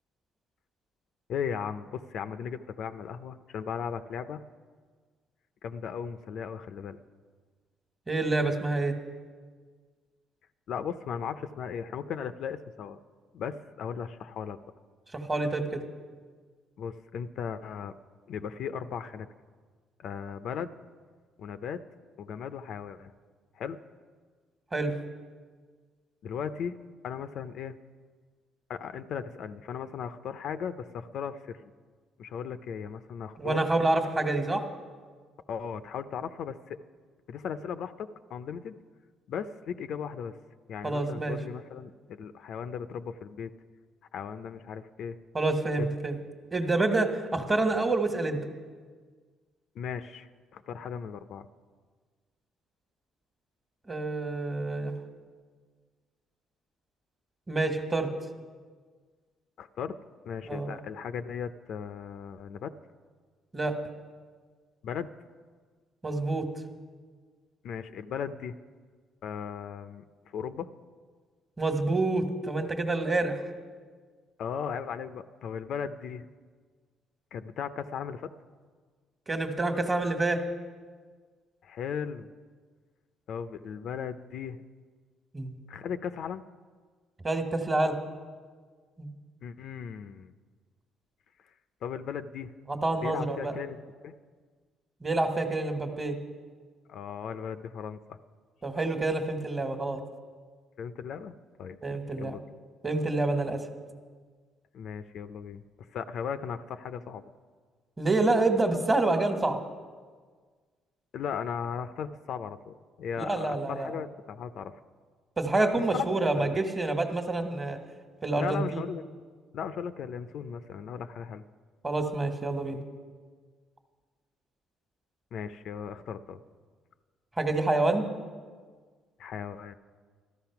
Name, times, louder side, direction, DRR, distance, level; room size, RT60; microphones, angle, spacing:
voice 1, 1.3-4.4 5.6-7.0 10.7-13.0 13.3-14.6 16.8-17.9 18.3-19.3 20.0-20.7 21.4-21.8 22.2-23.1 23.6-23.8 26.2-26.7 27.0-27.8 28.7-31.7 32.2-33.6 35.5-36.6 37.3-38.8 39.3-40.4 40.7-43.5 44.1-45.2 45.8-45.9 49.8-51.5 59.6-60.0 60.2-62.7 64.8-65.1 67.6-68.6 69.2-70.0 70.3-70.7 74.4-76.3 77.3-78.3 81.6-82.3 83.3-84.6 85.7-86.4 89.4-90.3 91.8-92.5 93.0-94.1 96.9-98.2 100.8-101.8 102.2-102.4 104.7-105.6 105.9-107.2 111.1-114.8 115.9-116.1 116.4-116.6 118.4-119.0 119.5-121.4 125.3-126.4 129.2-129.7, left 7 dB, 65° left, 11 dB, 0.5 m, -37 dB
voice 2, 8.1-9.0 15.1-15.8 24.7-24.9 33.4-34.6 40.8-41.4 45.3-46.2 46.5-48.4 53.9-54.9 57.5-58.1 60.4-60.8 63.5-63.8 66.0-66.5 71.6-73.4 79.3-80.4 85.3-85.6 87.2-88.0 89.0-89.1 92.7-93.5 95.0-96.2 98.6-100.0 101.8-102.4 102.8-103.6 108.0-109.6 113.2-113.9 115.4-117.8 118.2-118.8 121.8-122.8 127.4-128.0, right 2 dB, 20° right, 6 dB, 1.4 m, -27 dB
13.5 x 13.5 x 5.9 m, 1.6 s
cardioid pair, 120°, 0 cm